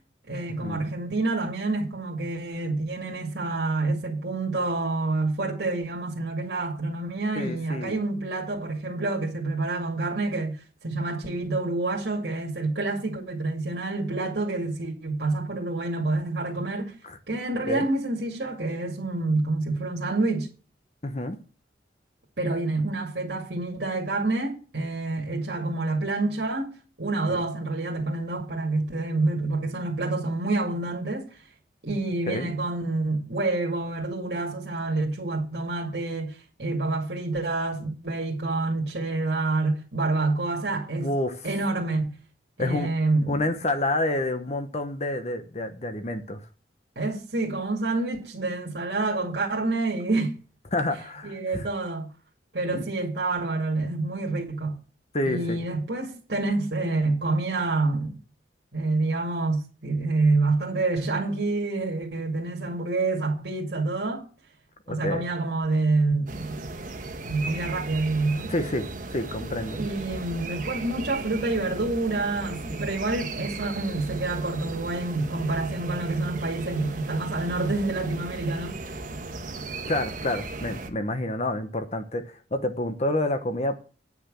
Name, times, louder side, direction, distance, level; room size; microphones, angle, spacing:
voice 1, 0.3-10.6 10.8-16.9 17.3-20.5 22.4-26.7 27.0-31.3 31.8-41.1 41.4-42.2 42.6-43.4 47.0-50.3 51.2-52.1 52.5-54.8 55.3-58.2 58.7-64.2 64.9-66.6 67.2-68.5 69.8-79.0, right 2 dB, 70° right, 2.3 m, -27 dB
voice 2, 7.4-8.0 17.0-17.2 17.7-17.8 21.0-21.4 27.3-27.4 32.3-32.5 40.9-41.3 42.6-42.9 43.3-46.5 50.7-51.7 52.7-52.8 55.1-55.6 64.9-65.2 68.5-69.8 79.9-83.7, left 1 dB, 40° left, 1.0 m, -28 dB
sound 1, 66.3-80.9, right 2 dB, 50° right, 1.3 m, -36 dB
10.0 x 6.0 x 7.5 m
head